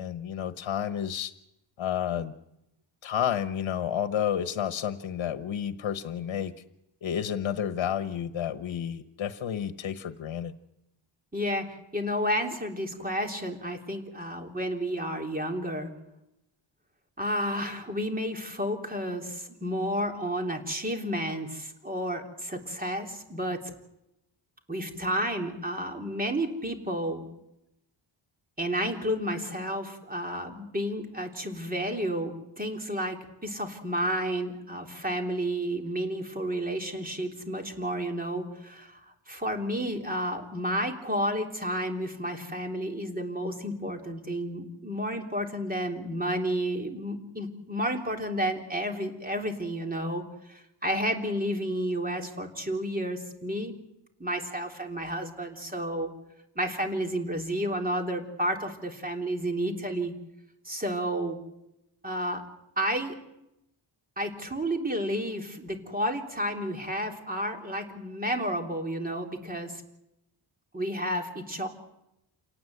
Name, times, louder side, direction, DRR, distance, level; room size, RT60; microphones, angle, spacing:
voice 1, 0.0-1.3 1.8-2.3 3.0-6.5 7.0-10.5, left 9 dB, 70° left, 10 dB, 1.2 m, -30 dB
voice 2, 11.3-15.9 17.2-23.7 24.7-27.2 28.6-39.0 39.3-53.7 54.2-56.1 56.5-60.1 60.6-61.4 62.0-62.4 62.8-63.1 64.2-69.8 70.7-71.7, equal, 20° right, 3 dB, 3.3 m, -31 dB
28.0 x 18.5 x 8.0 m, 0.88 s
wide cardioid pair, 120°, 47 cm